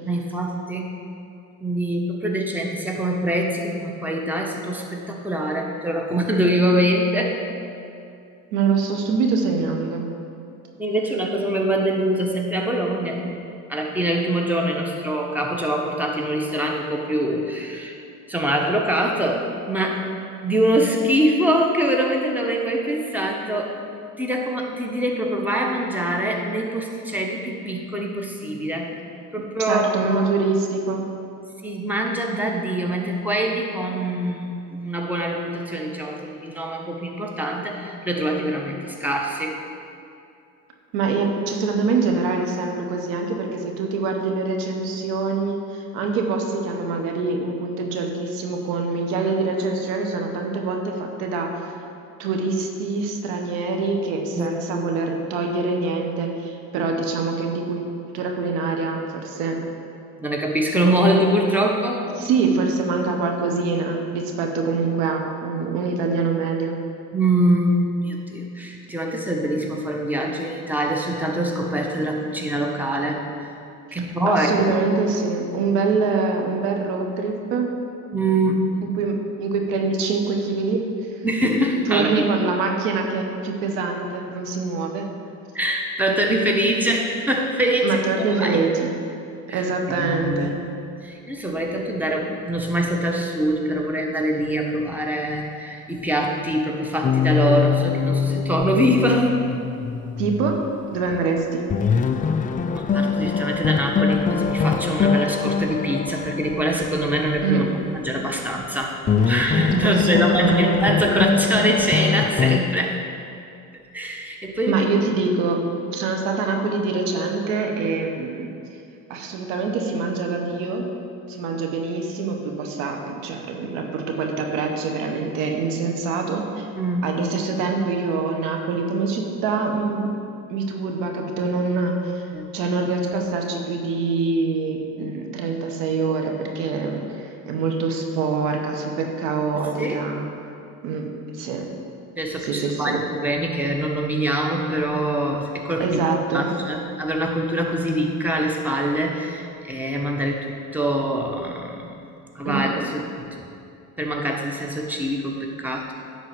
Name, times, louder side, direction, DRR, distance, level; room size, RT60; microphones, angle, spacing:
voice 1, 0.0-0.9 1.6-7.4 10.8-13.2 13.7-17.9 18.3-20.0 20.4-23.7 24.2-28.9 29.3-30.3 31.6-39.6 43.8-43.9 54.4-54.6 60.2-62.1 67.1-73.5 73.9-74.6 78.1-78.7 81.2-82.3 85.5-88.0 88.4-88.7 89.5-89.6 89.9-90.7 91.0-99.3 102.7-107.6 107.9-109.0 109.3-113.0 113.9-114.9 126.7-127.2 132.3-132.5 139.5-140.0 142.2-146.1 146.3-151.9 152.3-153.3 154.0-155.9, right 1 dB, 5° right, 0 dB, 1.2 m, -24 dB
voice 2, 8.5-10.1 13.2-13.3 29.6-31.0 40.9-51.7 52.2-57.8 58.1-59.6 62.2-66.8 74.3-77.7 79.0-80.8 81.1-81.2 81.9-85.0 87.8-88.9 89.5-90.6 100.2-100.5 100.9-101.7 107.4-107.7 109.8-111.0 114.7-115.6 115.9-118.5 119.1-120.8 121.3-126.7 127.0-130.2 130.5-132.3 132.5-140.3 140.8-141.1 141.3-141.6 142.4-143.0 145.8-146.5 152.4-152.7, right 4 dB, 75° right, 2 dB, 1.2 m, -24 dB
sound 1, 97.0-100.8 101.1-101.2 101.7-107.5 109.1-112.6, left 6 dB, 20° left, 0.4 m, -23 dB
10.0 x 4.0 x 6.7 m, 2.5 s
hypercardioid pair, 70°, 40 cm